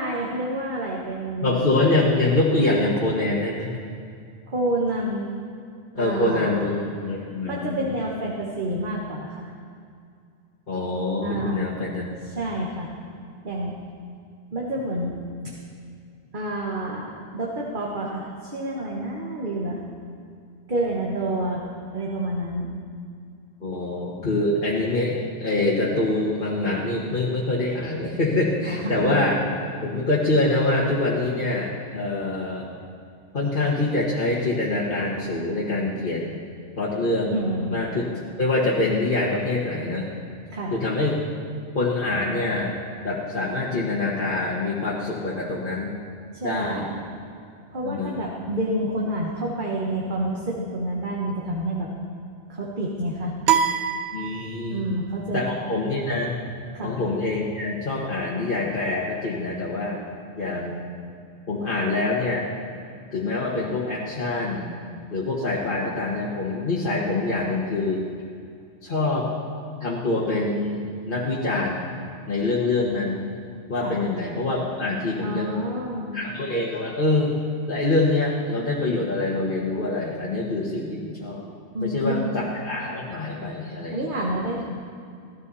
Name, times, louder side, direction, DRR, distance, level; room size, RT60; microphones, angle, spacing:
voice 1, 0.0-1.7 4.5-5.3 6.0-6.6 7.2-9.5 11.2-11.7 12.2-12.9 13.4-13.7 14.5-15.1 16.3-19.8 20.7-21.6 21.9-22.7 28.6-29.3 37.3-37.8 40.5-40.7 46.3-47.0 47.7-51.9 52.5-53.3 54.7-55.4 56.7-56.9 73.8-74.0 75.2-76.3 81.7-82.3 83.9-84.7, right 1 dB, 45° right, -3 dB, 1.6 m, -28 dB
voice 2, 1.4-3.7 5.9-6.8 7.0-7.9 10.7-12.0 23.6-29.4 29.8-32.7 33.3-36.4 36.8-37.3 37.7-38.1 38.4-40.1 40.7-41.2 41.7-42.7 43.0-45.9 46.4-46.8 47.8-48.2 54.1-54.9 55.3-56.3 56.8-60.0 60.4-60.9 61.5-62.5 63.1-64.7 65.1-68.0 68.8-69.3 69.8-71.8 72.3-73.2 73.7-75.5 76.1-77.3 77.7-81.4 81.8-84.0, left 2 dB, 50° left, -5 dB, 1.7 m, -25 dB
sound 1, 53.5-54.9, right 8 dB, 70° right, 0.9 m, -24 dB
16.5 x 13.0 x 4.2 m, 2.4 s
omnidirectional pair, 1.2 m